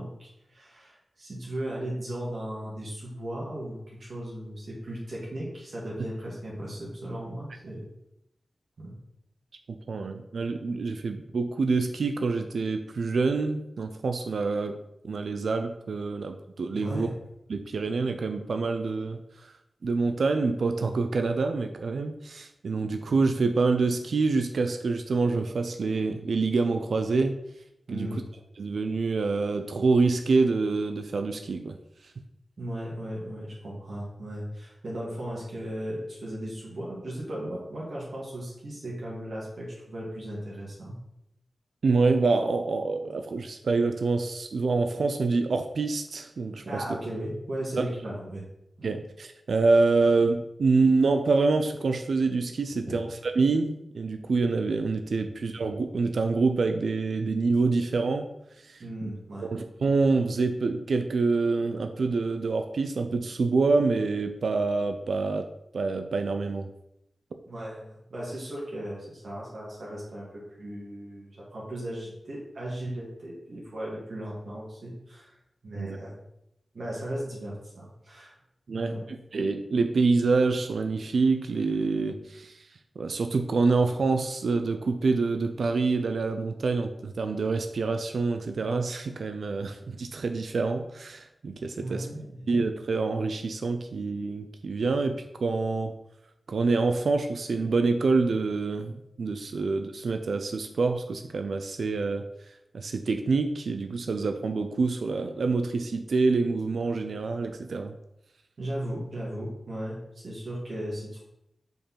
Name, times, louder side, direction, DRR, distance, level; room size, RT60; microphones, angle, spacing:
voice 1, 0.0-7.9 8.8-9.0 16.7-17.1 27.9-28.2 32.6-41.0 46.6-48.5 52.8-53.0 55.2-55.3 58.8-59.5 67.4-75.3 75.6-76.1 76.7-78.3 78.7-79.0 91.8-92.5 108.6-111.2, right 1 dB, 70° right, -5 dB, 2.1 m, -36 dB
voice 2, 9.9-14.8 15.0-17.1 17.5-19.2 19.8-27.4 27.9-28.1 28.6-31.8 41.8-46.6 48.8-58.3 58.6-58.8 59.4-65.5 65.7-66.7 75.8-76.0 78.7-82.6 83.0-92.1 92.5-95.9 96.5-102.2 102.7-108.0, right 3 dB, 85° right, 7 dB, 0.5 m, -26 dB
5.4 x 4.5 x 5.6 m, 0.83 s
wide cardioid pair, 80°, 0 cm